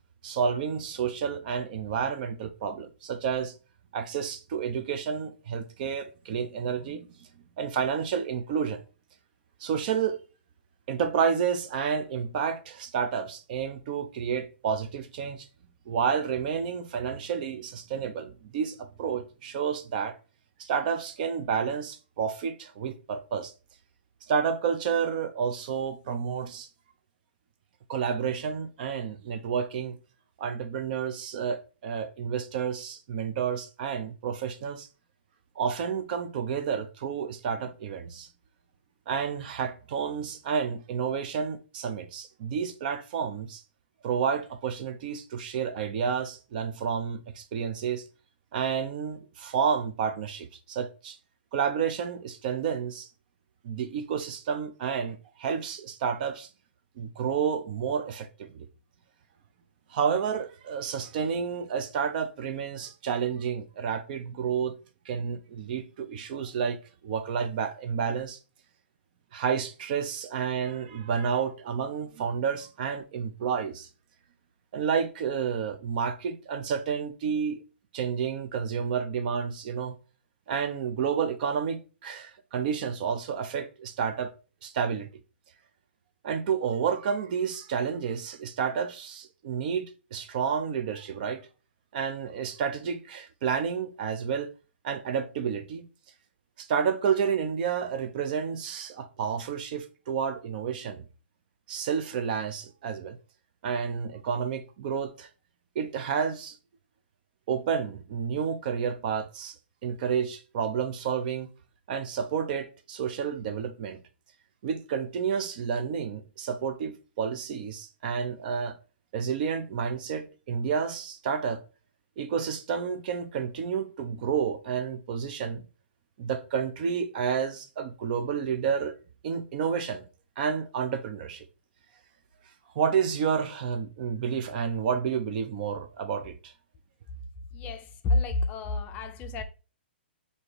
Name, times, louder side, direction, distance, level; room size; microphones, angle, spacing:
voice 1, 0.2-3.5 3.9-7.3 7.6-8.8 9.6-10.2 10.9-15.5 15.9-20.2 20.6-23.5 24.3-26.7 27.9-30.0 30.4-34.9 35.6-38.3 39.1-43.6 44.0-48.0 48.5-51.2 51.5-53.1 53.6-56.5 57.0-58.5 59.9-64.7 65.1-68.4 69.3-73.9 74.7-77.6 77.9-80.0 80.5-84.3 84.6-85.1 86.2-91.4 91.9-94.5 94.8-95.9 96.6-101.0 101.7-103.2 103.6-105.3 105.8-106.6 107.5-109.6 109.8-111.5 111.9-114.0 114.6-118.8 119.1-121.6 122.2-125.7 126.2-128.9 129.2-130.0 130.4-131.5 132.8-136.5, right 7 dB, 50° right, 0.6 m, -30 dB
voice 2, 137.5-139.4, left 2 dB, 25° left, 0.4 m, -29 dB
4.9 x 2.7 x 3.0 m
hypercardioid pair, 130°, 6 cm